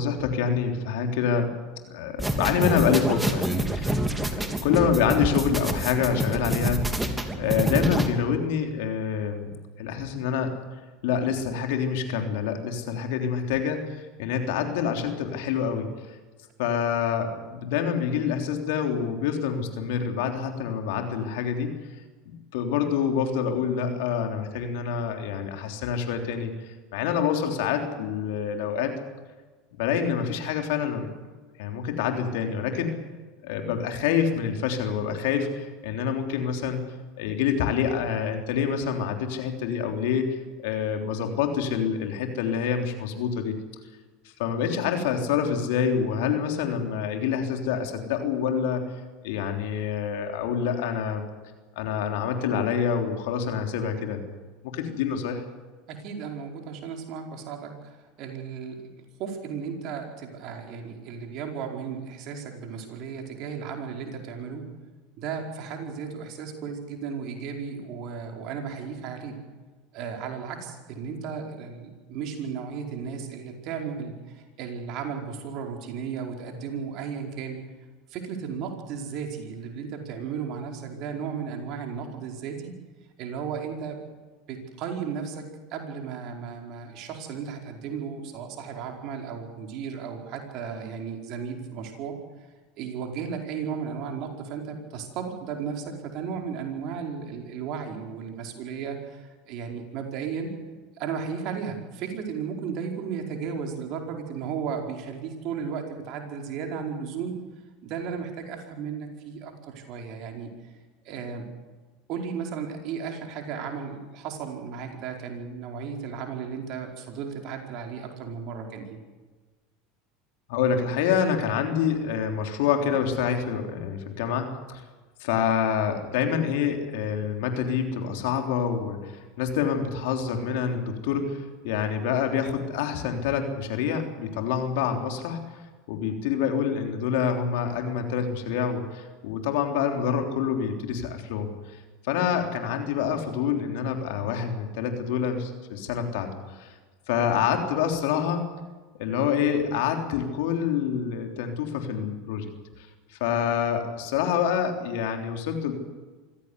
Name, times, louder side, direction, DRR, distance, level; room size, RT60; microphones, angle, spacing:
voice 1, 0.0-1.5 1.9-7.1 7.3-9.5 9.8-10.6 11.0-16.2 16.6-21.7 22.2-26.5 26.9-28.9 29.8-31.1 31.6-32.9 33.4-36.8 37.2-43.5 44.4-48.8 49.2-51.2 51.7-54.2 54.7-55.4 120.5-124.8 125.2-135.4 135.9-141.8 142.0-146.7 147.1-148.4 149.0-152.5 152.8-152.9 153.2-155.7, left 7 dB, 70° left, 4 dB, 3.4 m, -27 dB
sound 1, 2.2-8.1, right 1 dB, 10° right, 3.0 m, -27 dB
voice 2, 55.9-58.8 59.2-64.7 65.2-69.4 69.9-77.6 78.1-82.8 83.2-84.0 84.5-92.2 92.8-100.5 101.0-107.4 107.8-110.5 111.0-111.4 112.1-119.0, right 6 dB, 55° right, 3 dB, 4.8 m, -35 dB
25.0 x 16.0 x 8.2 m, 1.3 s
hypercardioid pair, 85°, 0 cm